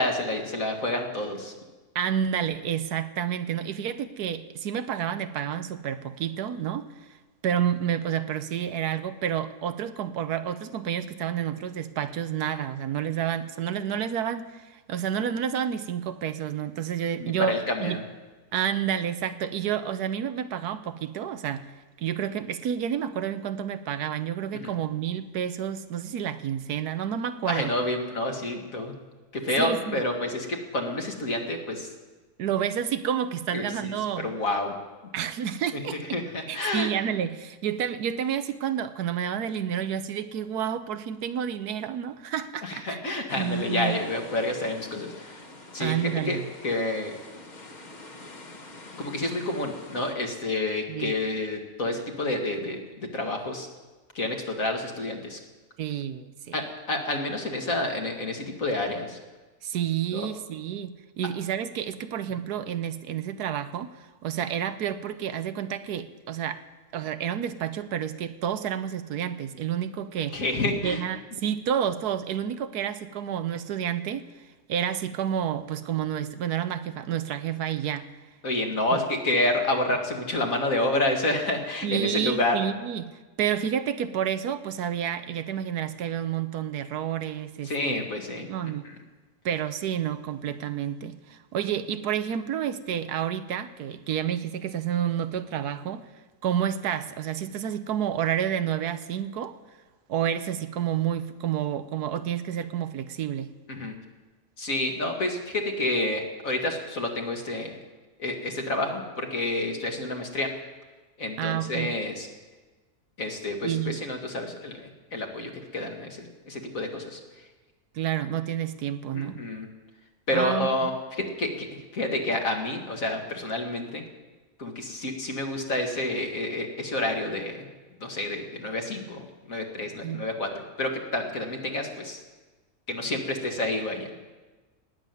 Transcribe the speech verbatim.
se la, se la juegan todos. Ándale, exactamente, ¿no? Y fíjate que sí me pagaban, me pagaban súper poquito, ¿no? Pero, me, o sea, pero sí era algo, pero otros, com- otros compañeros que estaban en otros despachos, nada, o sea, no les daban, o sea, no les, no les daban, o sea, no les, no les daban ni cinco pesos, ¿no? Entonces yo, Y para el yo, camión. y- ándale, exacto, y yo, o sea, a mí me, me pagaban poquito, o sea, yo creo que, es que ya ni me acuerdo bien cuánto me pagaban, yo creo que como mil pesos, no sé si la quincena, no, no me Ay, acuerdo. no, bien, no, sí, no. Qué Sí, feo, sí, pero pues es que cuando uno es estudiante, pues, lo ves así como que estás pues sí, súper ganando. wow. Sí, ándale. Yo, tam- yo también así cuando, cuando me daban el dinero, yo así de que, wow, por fin tengo dinero, ¿no? Ándale, ya, ya voy a poder gastar en mis cosas. Sí, fíjate Ándale. que, que como que sí es muy común, ¿no? Este, Sí, que todo ese tipo de, de, de, de trabajos quieran explotar a los estudiantes. sí, A- sí. a- al menos en, esa, en, en ese tipo de áreas, Sí, ¿no? sí. Y, y sabes que es que, por ejemplo, en, es- en ese trabajo, o sea, era peor porque haz de cuenta que, o sea, o sea, era un despacho, pero es que todos éramos estudiantes. El único que era, Que sí, todos, todos. El único que era así como no estudiante, era así como, pues como nuestra, bueno, era una jefa, nuestra jefa y ya. Oye, no, es que, que ahorrarse mucho la mano de obra esa, en ese Sí, lugar. sí, pero fíjate que por eso, pues había, ya te imaginarás que había un montón de errores, Sí, este, pues sí. no, no, pero sí, no, completamente. Oye, y por ejemplo, este, ahorita, que, que ya me dijiste que estás en un otro trabajo, ¿cómo estás? O sea, si estás así como horario de nueve a cinco o eres así como muy, como, como, o tienes que ser como flexible. Ujú. Sí, no, pues fíjate que ahorita solo tengo este, e- este trabajo porque estoy haciendo una maestría. Ah, ok, Entonces, este, pues, pues sí, sí, no, tú sabes el, el apoyo que te dan, ese, ese tipo de cosas. claro, no tienes tiempo, ¿no? Ujú. Pero Ah, oh, fíjate que, que- fíjate que a, a mí, o sea, personalmente, como que sí, sí me gusta ese, e- e- ese horario de, no sé, de, de nueve a cinco, nueve a tres, nueve a cuatro, pero que, ta- que también tengas, pues, que no siempre estés ahí, vaya.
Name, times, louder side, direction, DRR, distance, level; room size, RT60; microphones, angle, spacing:
voice 1, 0.0-1.5 17.2-18.0 24.5-24.8 27.5-29.0 29.3-31.9 33.5-33.9 34.2-34.7 35.7-36.9 42.6-45.4 45.7-47.1 49.0-53.7 54.1-55.4 56.5-59.2 60.1-60.3 62.3-62.4 70.3-71.0 78.4-82.6 87.6-88.5 88.8-89.0 103.7-104.0 104.6-107.8 108.2-110.5 111.2-112.3 113.2-117.2 119.1-119.7 120.3-121.7 121.9-124.0 124.6-127.7 128.0-132.2 132.9-134.2, left 2 dB, 55° left, 2 dB, 2.3 m, -29 dB
voice 2, 1.9-6.9 7.4-18.0 18.5-21.7 22.0-27.7 29.6-30.0 32.4-34.3 35.1-36.2 36.5-43.0 43.3-44.0 45.8-46.5 50.9-51.1 55.8-56.6 59.6-66.6 66.9-70.4 70.8-74.3 74.7-78.1 78.9-79.0 81.8-83.1 83.4-88.0 88.5-88.9 89.4-96.1 96.4-99.6 100.1-103.5 111.4-111.9 113.6-114.0 117.9-119.4 120.3-120.9 130.0-130.2, right 9 dB, 80° right, 12 dB, 1.3 m, -29 dB
sound 1, 43.3-50.1, left 2 dB, 30° left, 1.2 m, -46 dB
18.5 x 7.4 x 9.4 m, 1.3 s
omnidirectional pair, 1.7 m